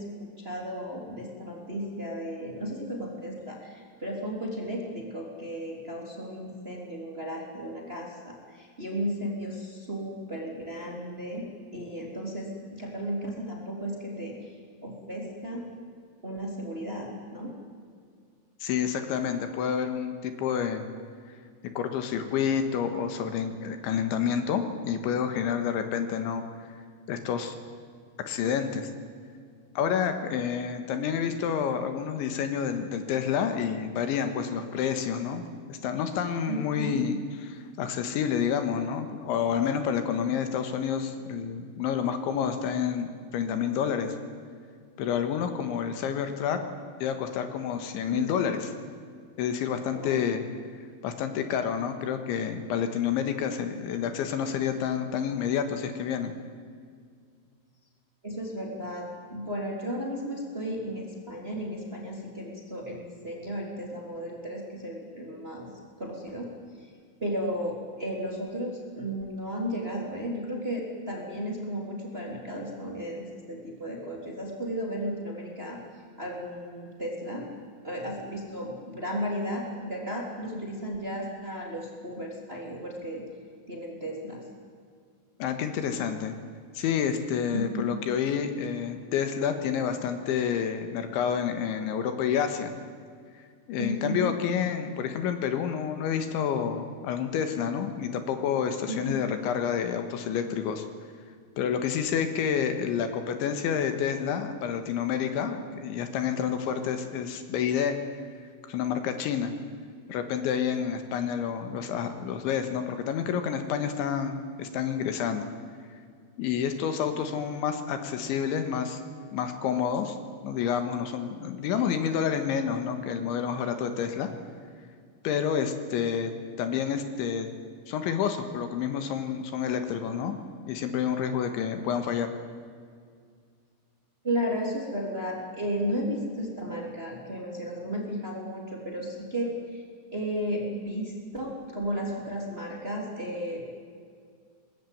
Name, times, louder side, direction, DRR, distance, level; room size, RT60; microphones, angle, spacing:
voice 1, 0.0-11.4 11.7-14.5 14.8-15.7 16.2-17.5 36.5-37.0 48.0-48.3 49.8-50.2 58.2-65.7 66.0-66.5 66.8-66.9 67.2-75.8 76.2-77.4 77.8-83.3 83.7-84.4 87.5-87.9 93.8-94.3 98.9-99.2 134.2-139.8 140.1-143.6, equal, 15° right, -1 dB, 3.1 m, -34 dB
voice 2, 18.6-20.9 21.8-26.4 27.1-27.6 28.3-28.9 29.8-37.2 37.4-44.2 45.0-46.6 47.0-48.7 49.4-50.5 51.0-56.4 85.4-86.4 86.8-92.7 93.7-100.9 101.6-108.0 108.6-109.5 110.1-115.5 116.4-119.0 119.3-120.2 120.4-124.3 125.3-126.3 126.6-127.5 127.9-130.4 130.7-132.3, left 8 dB, 75° left, 8 dB, 3.7 m, -29 dB
24.5 x 20.5 x 9.5 m, 2.1 s
omnidirectional pair, 5.6 m